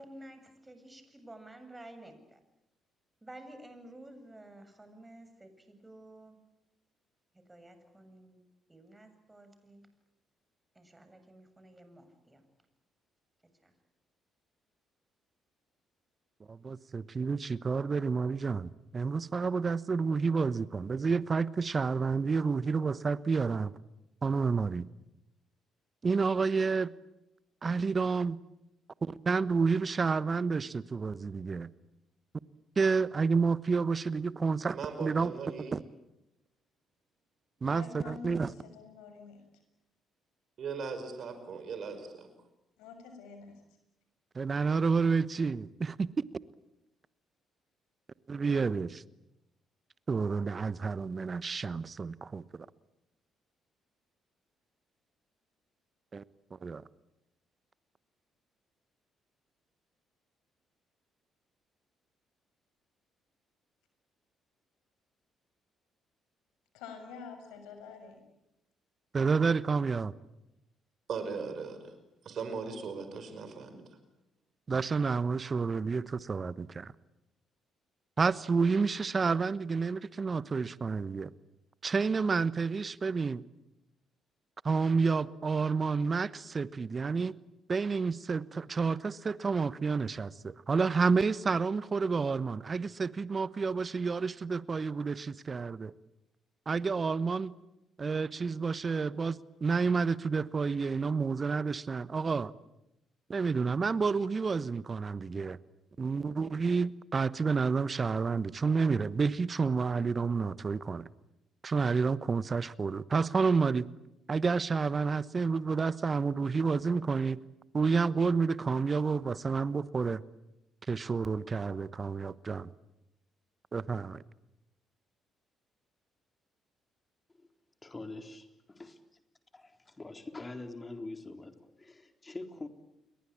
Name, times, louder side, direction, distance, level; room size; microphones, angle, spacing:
voice 1, 0.0-2.4 3.2-6.4 7.3-8.4 8.7-9.8 10.7-12.4 13.6-13.7, right 1 dB, 20° right, 7.4 m, -52 dB
voice 2, 16.5-23.7 24.2-24.9 26.0-26.9 27.6-28.4 29.0-31.7 32.8-35.3 35.7-35.8 37.6-38.5 44.3-46.1 48.3-49.0 50.1-52.7 56.1-56.2 56.6-56.8 69.1-70.1 74.7-76.9 78.2-81.3 81.8-83.4 84.6-87.4 87.7-95.9 96.7-97.5 98.0-102.5 103.3-105.6 106.0-111.1 111.6-113.9 114.3-117.4 117.7-120.2 120.9-122.7 123.7-124.2, right 4 dB, 40° right, 1.1 m, -30 dB
voice 3, 34.7-35.8 40.6-42.3 71.1-72.0 72.2-73.8, right 5 dB, 60° right, 5.3 m, -39 dB
voice 4, 37.6-39.4 42.8-43.6 66.7-68.2, left 5 dB, 75° left, 6.6 m, -47 dB
voice 5, 127.8-128.4 128.8-129.0 129.5-132.7, left 2 dB, 25° left, 3.9 m, -44 dB
30.0 x 22.5 x 8.7 m
hypercardioid pair, 45°, 0 cm